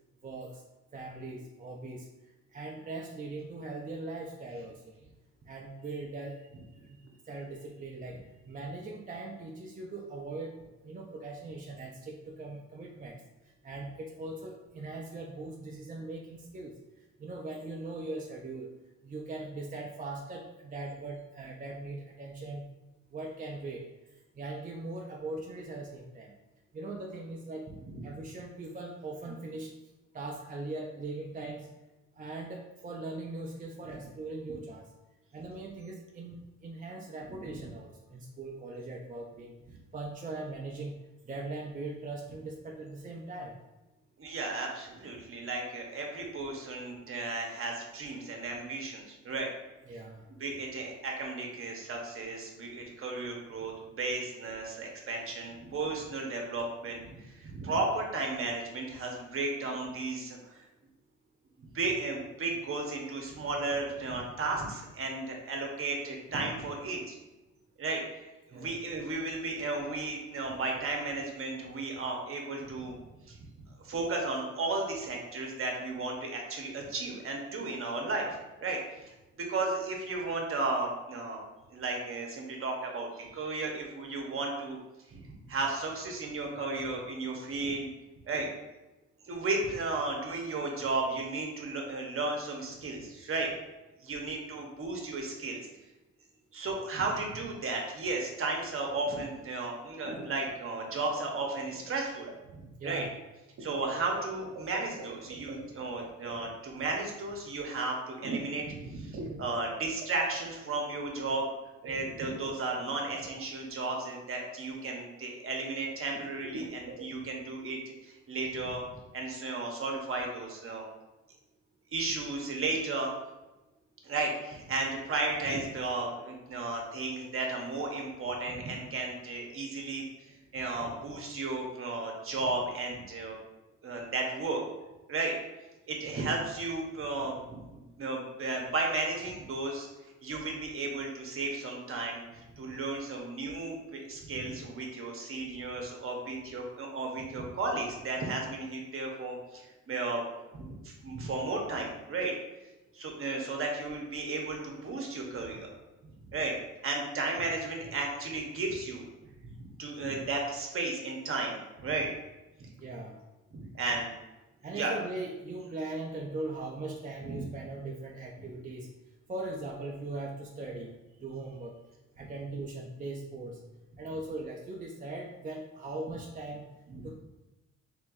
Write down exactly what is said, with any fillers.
works, families, hobbies, and rest leading to healthier lifestyle also, and build a self-discipline. Like managing time teaches you to avoid you know procrastination and stick to com- commitments, and it's also enhance your boost decision making skills. You know when you know your schedule, you can decide faster that what uh, that need attention, what can wait, and give more opportunities at the same time. You know the thing is like efficient people often finish tasks earlier, leaving times and for learning new skills, for exploring new chances. And the main thing is in enhanced reputation also in school, college, at work. Being punctual and managing deadline build trust and respect at the same time. Yeah, absolutely. Like uh, every person uh, has dreams and ambitions, right? Yeah. Be it uh, academic uh, success, be it career growth, business expansion, personal development. Proper time management helps break down these big, uh, big goals into smaller uh, tasks and allocate uh, time for each. Right? We Yeah. uh, we will be uh, we you know, by time management we are able to focus on all the sectors that we want to actually achieve and do in our life, right? Because if you want uh, uh, like uh, simply talk about the career, if you want to have success in your career, in your field, right, with uh, doing your job you need to le- uh, learn some skills, right? You need to boost your skills. So how to do that? Yes, times are often uh, mm, like uh, jobs are often stressful, Yeah. right? So how to manage those? You uh, uh, to manage those you have to eliminate uh, distractions from your job. Uh, th- those are non-essential jobs and that you can t- eliminate temporarily and you can do it later, and so solidify those uh, issues later, right? And prioritize the uh, things that are more important and can uh, easily uh, boost your uh, job and uh, uh, that work, right? It helps you uh, uh, b- by managing those you will be able to save some time to learn some new p- skills with your seniors or with your or with your colleagues that has been hit there for uh, f- for more time, right? So uh, so that you will be able to boost your career, right? And time management actually gives you to uh, that space and time, right? Yeah. And And if yeah, you play, you plan and control how much time you spend on different activities. For example, if you have to study, do homework, attend tuition, play sports, and also relax, you decide when how much time to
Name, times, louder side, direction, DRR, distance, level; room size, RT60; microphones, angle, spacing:
voice 1, 0.2-0.6 0.9-2.1 2.5-4.9 5.5-6.5 6.9-7.0 7.3-8.2 8.4-10.6 10.8-13.2 13.6-16.8 17.2-18.7 19.0-22.6 23.1-23.8 24.4-26.4 26.7-27.7 28.0-29.7 30.1-31.7 32.2-34.9 35.3-39.5 39.9-41.0 41.2-43.6 49.9-50.2 68.5-68.7 102.8-103.1 136.1-136.3 162.8-163.2 164.6-168.9 169.3-171.8 172.2-173.6 174.0-176.6 177.0-177.1, right 2 dB, 25° right, 0 dB, 0.5 m, -40 dB
voice 2, 44.2-49.5 50.4-60.6 61.7-67.1 67.8-68.0 68.5-73.0 73.3-73.4 73.8-79.0 79.4-81.4 81.7-84.8 85.1-87.9 88.3-88.5 89.2-93.5 94.0-95.6 96.5-103.0 103.6-111.5 111.8-118.9 119.1-120.8 121.9-123.1 124.0-130.0 130.5-133.4 133.8-134.6 135.1-135.4 135.9-139.9 140.2-152.3 152.9-155.7 156.3-159.1 159.4-162.1 163.5-164.1 164.7-164.9 167.2-167.4 176.9-177.1, right 3 dB, 45° right, 0 dB, 1.1 m, -34 dB
sound 1, 100.0-100.3 100.8-101.2 101.5-102.0 102.3-102.4 103.6-106.4 108.2-108.7 109.1-110.4 111.8-113.4 116.1-117.0, right 3 dB, 65° right, 0.9 m, -43 dB
4.4 x 3.6 x 2.5 m, 1.0 s
cardioid pair, 90°, 30 cm